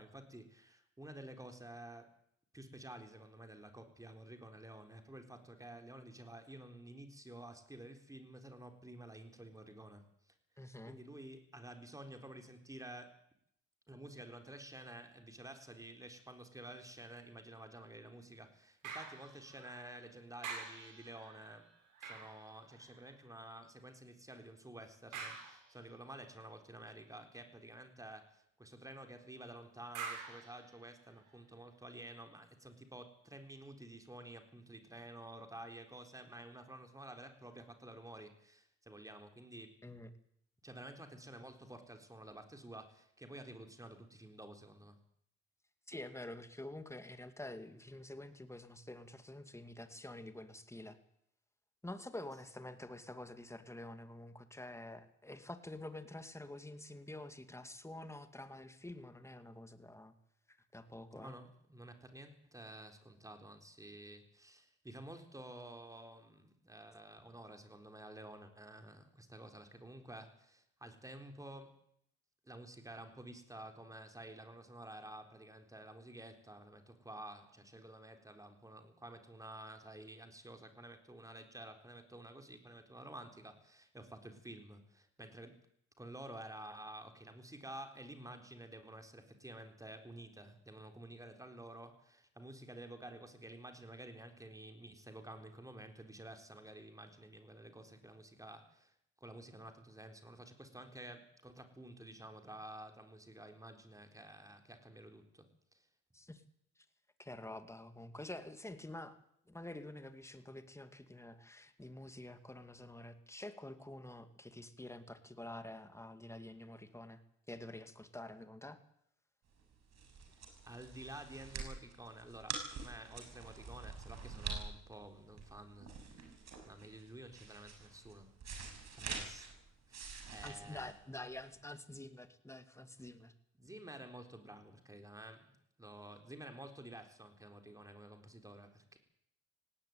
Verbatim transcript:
Infatti una delle cose più speciali secondo me della coppia Morricone-Leone è proprio il fatto che Leone diceva io non inizio a scrivere il film se non ho prima la intro di Morricone. Uh-huh. Quindi lui aveva bisogno proprio di sentire la musica durante le scene e viceversa di, quando scriveva le scene immaginava già magari la musica. Infatti molte scene leggendarie di, di Leone sono, cioè c'è per esempio una sequenza iniziale di un suo western, se non ricordo male, C'era una volta in America, che è praticamente questo treno che arriva da lontano, questo paesaggio western appunto molto alieno, ma sono tipo tre minuti di suoni appunto di treno, rotaie, cose, ma è una colonna sonora vera e propria fatta da rumori, se vogliamo, quindi mm. c'è veramente un'attenzione molto forte al suono da parte sua, che poi ha rivoluzionato tutti i film dopo, secondo me. Sì, è vero, perché comunque in realtà i film seguenti poi sono state in un certo senso imitazioni di quello stile. Non sapevo onestamente questa cosa di Sergio Leone comunque, cioè e il fatto che proprio entrassero così in simbiosi tra suono e trama del film non è una cosa da, da poco. No, eh. no, non è per niente scontato, anzi vi fa molto eh, onore secondo me a Leone eh, questa cosa, perché comunque al tempo la musica era un po' vista come, sai, la colonna sonora era praticamente la musichetta, la metto qua, cioè scelgo dove metterla, un po' una- qua ne metto una, sai, ansiosa, qua ne metto una leggera, qua ne metto una così, qua ne metto una romantica e ho fatto il film. Mentre con loro era, ok, la musica e l'immagine devono essere effettivamente unite, devono comunicare tra loro, la musica deve evocare cose che l'immagine magari neanche mi, mi sta evocando in quel momento e viceversa, magari l'immagine mi evoca delle cose che la musica con la musica non ha tanto senso, non lo so, c'è questo anche contrappunto, diciamo, tra, tra musica e immagine che, che ha cambiato tutto. Che roba comunque. Cioè, senti, ma magari tu ne capisci un pochettino più di me di musica e colonna sonora. C'è qualcuno che ti ispira in particolare al di là di Ennio Morricone che dovrei ascoltare secondo te? Al di là di Ennio Morricone, allora, per me, oltre a Morricone, se no che sono un po' un fan, ma meglio di lui non c'è veramente nessuno. Hans, Eh, dai, dai, Hans, Hans Zimmer, dai, Hans Zimmer. Zimmer è molto bravo, per carità, eh. Lo- Zimmer è molto diverso anche da Morricone come compositore, perché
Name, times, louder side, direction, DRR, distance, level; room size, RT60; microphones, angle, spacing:
voice 1, 0.0-2.1 2.5-13.2 13.9-21.7 22.0-39.8 40.6-45.0 61.1-71.7 72.4-85.6 86.0-105.5 105.7-105.9 120.6-126.4 126.6-129.6 129.9-130.9 133.0-133.1 133.6-139.0, right 1 dB, 10° right, 6 dB, 3.9 m, -52 dB
voice 2, 10.6-11.0 39.8-40.1 45.9-51.0 51.8-60.1 60.5-61.4 106.1-106.4 106.8-106.9 107.2-109.2 109.5-117.2 117.5-118.8 130.4-133.3, left 1 dB, 10° left, 9 dB, 2.3 m, -48 dB
sound 1, 18.8-20.1 20.4-23.2 25.1-26.1 29.9-31.4 32.0-32.1, right 5 dB, 80° right, 7.4 m, -48 dB
sound 2, 119.6-131.6, right 5 dB, 60° right, 6.2 m, -46 dB
18.0 x 17.5 x 9.3 m, 0.72 s
cardioid pair, 90°, 30 cm